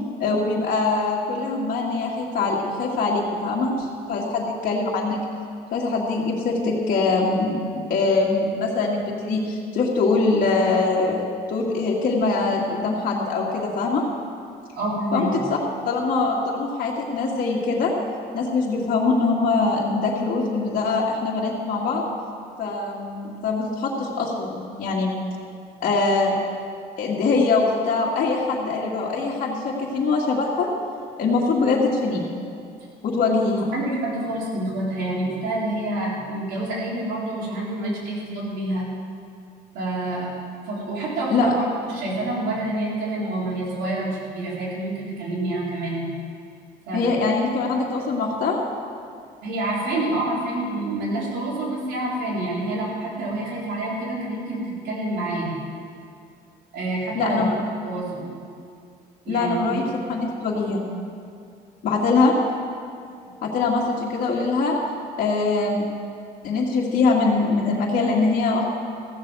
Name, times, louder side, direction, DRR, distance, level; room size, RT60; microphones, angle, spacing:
voice 1, 0.2-5.2 5.7-11.2 11.5-14.0 15.1-15.6 15.8-17.9 18.3-22.0 22.6-25.1 25.8-26.4 27.0-30.7 31.2-32.3 33.0-33.7 41.3-41.5 46.9-48.6 57.1-57.5 59.3-60.8 61.8-62.3 63.4-64.7 65.2-65.8 66.4-68.6, left 3 dB, 55° left, -5 dB, 2.0 m, -23 dB
voice 2, 14.8-15.3 33.7-38.8 39.7-40.3 40.7-46.0 46.9-47.1 49.4-55.5 56.7-57.4 57.8-58.3 59.2-59.8, right 2 dB, 80° right, -5 dB, 4.3 m, -27 dB
15.0 x 7.4 x 7.6 m, 2.3 s
cardioid pair, 110°, 17 cm